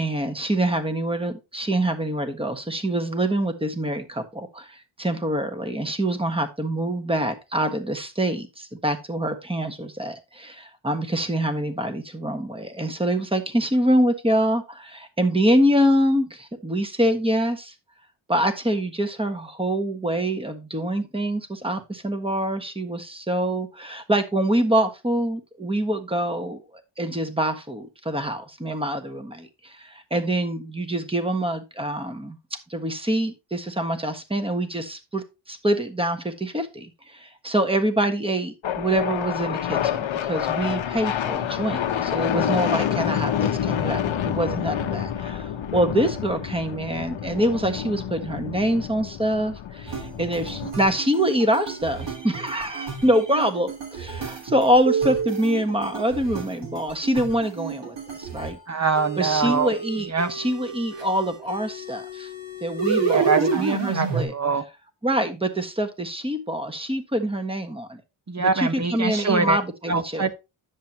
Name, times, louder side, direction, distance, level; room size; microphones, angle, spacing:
voice 1, 0.0-17.7 18.3-26.6 27.0-32.4 32.7-58.6 59.2-62.3 62.6-64.3 65.0-68.0 68.4-70.3, right 1 dB, 10° right, 1.5 m, -25 dB
sound 1, 38.6-50.7, left 9 dB, 65° left, 1.0 m, -28 dB
sound 2, 49.9-58.5 59.0-64.3, right 5 dB, 55° right, 3.3 m, -30 dB
voice 2, 58.7-59.7 60.1-60.3 63.0-64.6 68.3-69.6 69.9-70.3, right 4 dB, 35° right, 1.2 m, -24 dB
10.0 x 7.5 x 2.9 m
cardioid pair, 95°, 50 cm